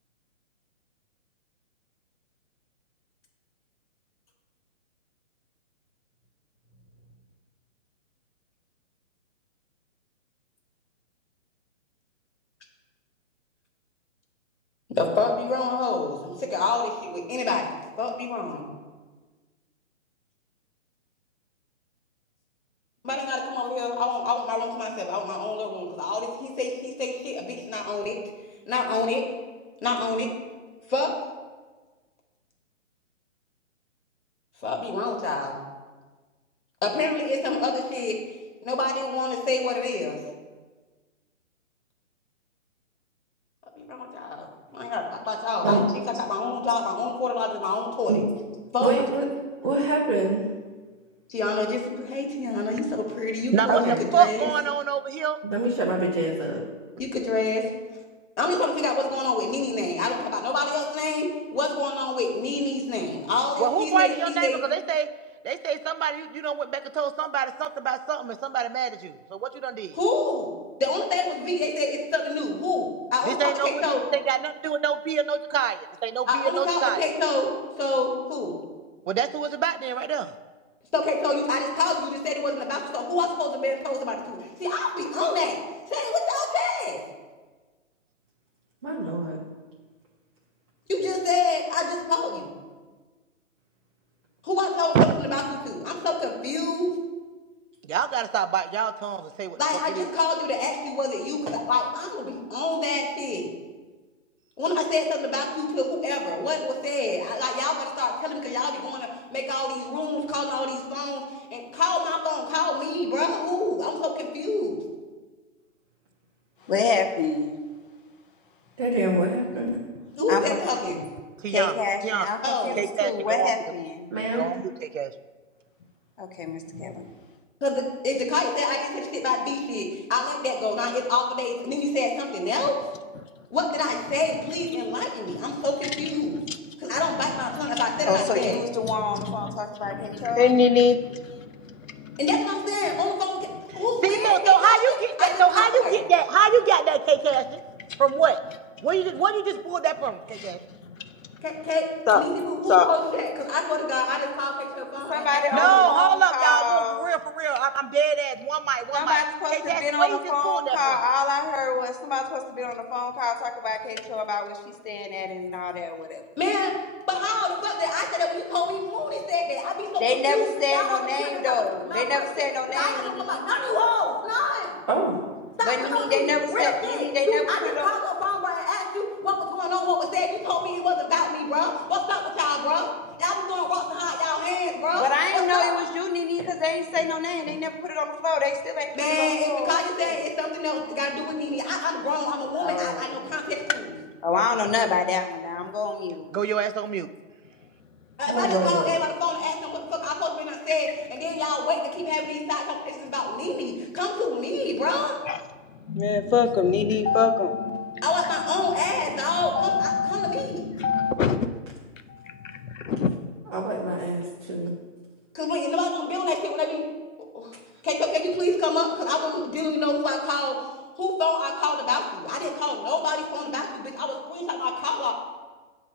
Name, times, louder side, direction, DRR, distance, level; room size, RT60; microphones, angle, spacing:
voice 1, 15.0-17.7 18.0-18.7 23.0-28.2 28.7-29.2 29.8-30.3 30.9-31.1 34.6-35.6 36.8-38.2 38.6-40.2 43.8-48.2 48.7-49.1 51.3-54.5 57.0-57.7 58.4-64.6 69.9-70.5 70.8-74.1 76.3-77.5 77.8-78.6 80.9-85.6 85.9-87.0 90.9-92.5 94.4-96.9 99.6-103.5 104.6-114.8 120.2-121.0 122.4-122.8 127.6-132.8 133.5-136.4 136.8-138.6 142.2-143.5 143.7-146.0 151.4-155.8 166.4-166.7 167.1-174.8 175.6-182.9 183.2-185.8 188.9-194.0 198.2-205.2 208.0-210.7 215.3-216.9 217.3-217.6 217.8-220.7 221.0-225.1, left 3 dB, 60° left, 1 dB, 1.5 m, -27 dB
voice 2, 48.8-49.2 49.6-50.5 53.7-54.0 55.4-56.6 88.8-89.4 118.8-119.8 120.2-120.5 124.1-124.5 174.9-175.2 198.3-198.9 213.5-214.7, right 2 dB, 20° right, -6 dB, 0.5 m, -25 dB
voice 3, 54.1-55.4 63.6-65.1 65.4-70.0 73.3-73.8 74.1-75.8 76.0-77.1 79.1-80.3 94.9-95.0 97.9-99.6 99.9-100.1 121.4-121.8 122.0-122.3 122.8-123.5 124.4-125.1 143.7-147.6 148.0-148.4 148.8-150.6 155.5-159.2 159.5-161.0 196.3-197.1, right 8 dB, 75° right, 13 dB, 0.5 m, -24 dB
voice 4, 116.6-117.6 120.3-120.6 121.5-124.1 126.2-127.1 138.1-140.5 155.1-157.0 158.9-166.2 170.0-173.4 175.7-177.9 185.0-189.7 190.0-190.1 192.6-193.3 194.2-196.3, left 5 dB, 45° left, 6 dB, 0.7 m, -27 dB
voice 5, 138.8-139.6 139.8-142.2 147.9-148.0 150.4-150.5 150.8-151.0 152.1-152.2 152.7-152.9 205.3-205.4 205.8-208.1 208.3-209.0 209.3-211.5 212.1-213.2, left 6 dB, 80° left, 9 dB, 0.6 m, -24 dB
8.1 x 2.9 x 6.1 m, 1.3 s
hypercardioid pair, 145°, 39 cm